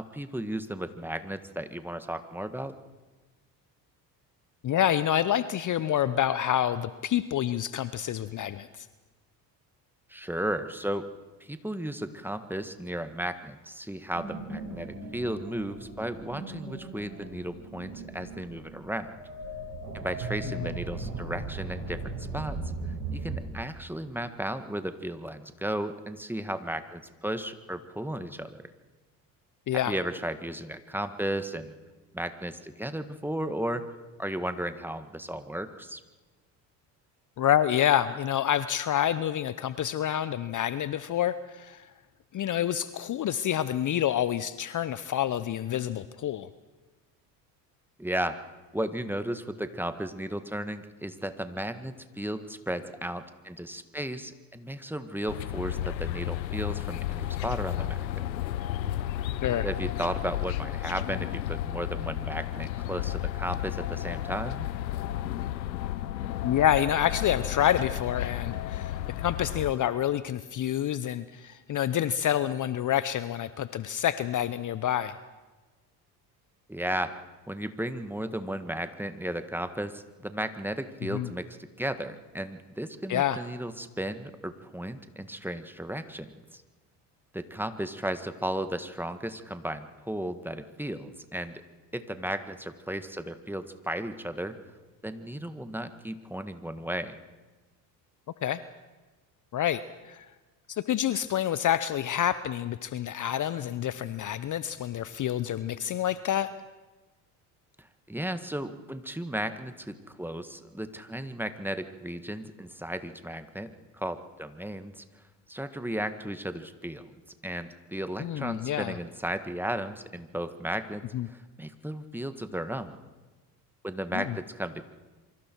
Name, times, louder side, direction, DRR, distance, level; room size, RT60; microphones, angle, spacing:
voice 1, 0.0-2.7 10.1-11.1 11.4-19.2 19.9-28.7 29.8-31.7 32.1-33.9 34.2-36.0 48.0-48.4 48.7-58.2 59.6-64.7 76.7-77.1 77.5-86.6 87.3-91.6 91.9-94.6 95.0-97.1 107.8-115.2 115.5-117.1 117.4-123.0 123.8-124.8, right 1 dB, 5° right, 10 dB, 1.6 m, -35 dB
voice 2, 4.6-8.9 29.7-29.9 37.4-41.8 42.3-46.5 59.4-59.7 66.4-75.2 81.1-81.3 83.1-83.4 98.4-98.6 99.5-100.3 100.7-106.5 118.2-118.9 121.1-121.3 124.1-124.4, left 11 dB, 40° left, 15 dB, 0.8 m, -28 dB
sound 1, 14.1-23.4, right 3 dB, 85° right, 5.7 m, -38 dB
Regents Park - Birds in Regents Park, 55.3-69.7, left 12 dB, 85° left, 0.8 m, -33 dB
27.5 x 24.5 x 4.6 m, 1.2 s
hypercardioid pair, 60°, 50 cm